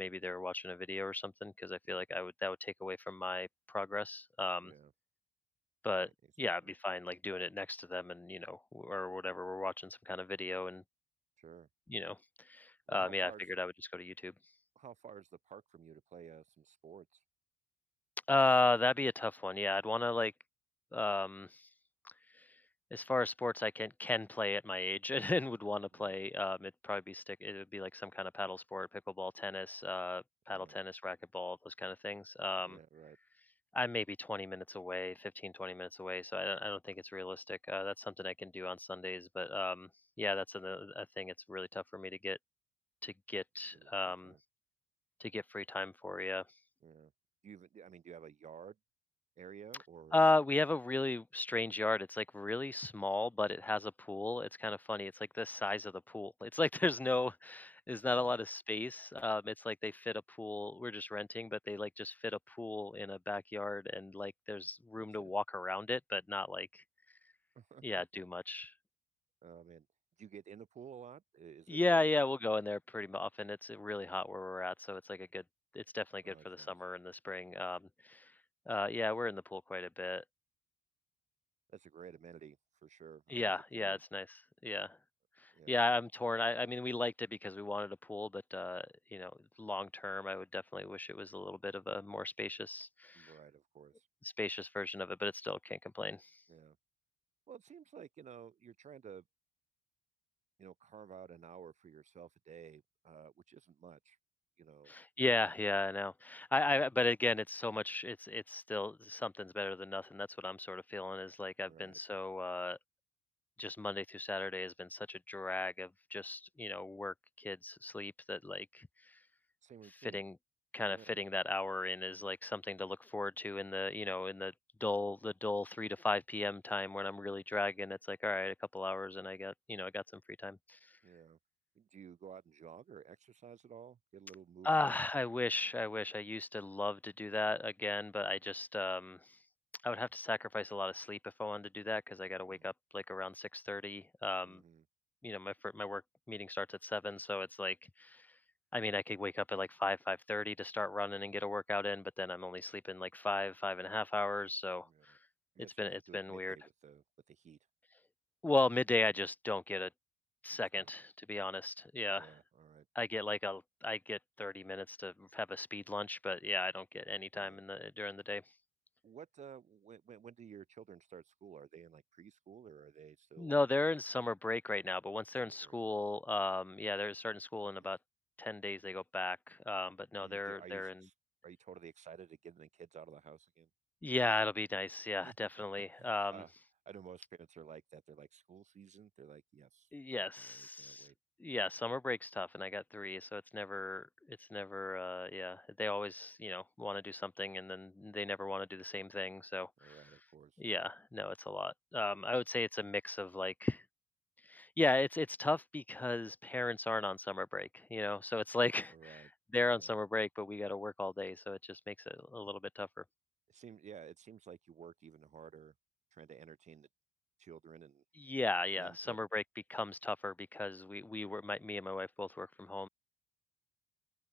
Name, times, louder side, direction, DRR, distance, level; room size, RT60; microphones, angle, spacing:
voice 1, 0.0-4.7 5.8-6.1 6.4-10.8 11.9-12.2 12.4-14.3 18.3-20.3 20.9-21.7 22.4-22.5 22.9-32.8 33.7-39.9 40.2-42.4 43.0-44.3 45.2-46.4 50.1-66.8 67.8-68.7 71.7-75.4 75.7-78.3 78.7-80.2 83.3-84.2 84.6-85.0 85.4-89.3 89.6-93.3 94.2-96.4 104.9-112.8 113.6-118.9 120.0-120.4 120.7-124.5 124.8-130.8 134.6-139.4 139.8-144.6 145.2-146.0 146.3-148.3 148.7-155.2 155.8-156.6 158.4-159.9 160.4-162.3 162.9-168.4 173.4-178.0 178.4-180.9 184.0-186.4 189.9-191.1 191.4-200.0 200.6-203.8 204.4-209.2 209.5-213.0 218.2-219.4 219.7-222.9, left 2 dB, 10° left, 0.7 m, -36 dB
voice 2, 4.6-4.9 6.4-6.5 11.4-11.7 12.9-13.6 14.8-17.2 25.9-26.2 30.5-30.8 32.6-33.2 43.7-44.4 46.8-47.1 47.4-48.8 49.4-50.2 58.0-58.4 65.0-65.3 67.6-68.0 69.4-69.9 70.2-72.1 76.2-76.7 81.7-84.0 85.5-85.8 93.1-94.1 96.5-96.8 97.5-99.2 100.6-104.2 104.6-104.9 111.7-112.0 119.6-120.2 120.9-121.2 131.0-131.4 131.8-134.9 142.5-142.7 144.4-144.8 154.8-155.2 155.6-157.6 160.5-160.9 162.2-162.9 167.3-167.6 169.0-173.6 175.4-175.8 177.8-177.9 180.2-181.1 181.4-183.7 185.2-185.4 185.8-186.5 186.9-189.9 190.2-191.1 199.8-200.6 208.9-209.3 209.8-210.0 213.5-215.7 216.1-216.9 217.4-218.0 218.8-219.2, right 8 dB, 45° right, 3.9 m, -54 dB
open air
cardioid pair, 110°, 17 cm